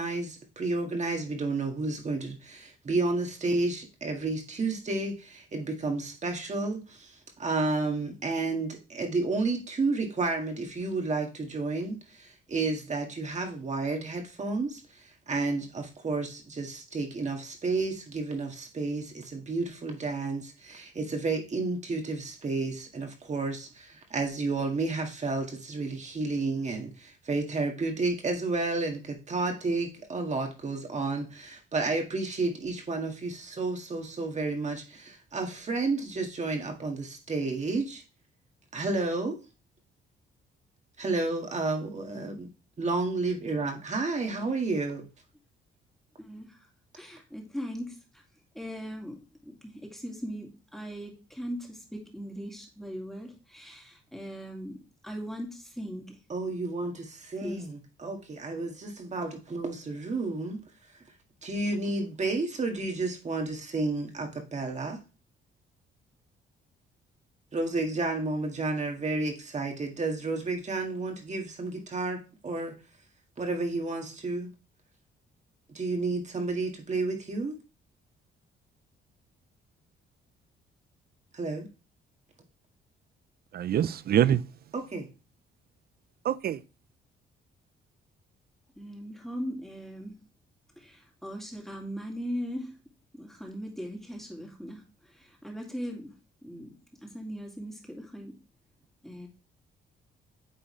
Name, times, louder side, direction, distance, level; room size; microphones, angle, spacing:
voice 1, 0.0-38.0 38.7-39.4 41.0-42.5 42.8-45.0 56.3-60.6 61.4-65.0 67.5-72.7 73.4-74.5 75.7-77.6 81.3-81.7 84.7-85.1, right 3 dB, 35° right, 1.8 m, -31 dB
voice 2, 46.2-46.6 47.0-47.9 48.5-49.2 49.5-54.8 55.0-56.1 57.4-57.6 88.8-90.1 90.8-92.7 93.1-94.8 95.2-96.1 96.4-96.7 97.0-98.3 99.0-99.3, equal, ahead, 2.2 m, -39 dB
voice 3, 83.5-84.4 86.2-86.6, right 10 dB, 50° right, 0.4 m, -24 dB
9.1 x 3.9 x 3.1 m
cardioid pair, 90°, 20 cm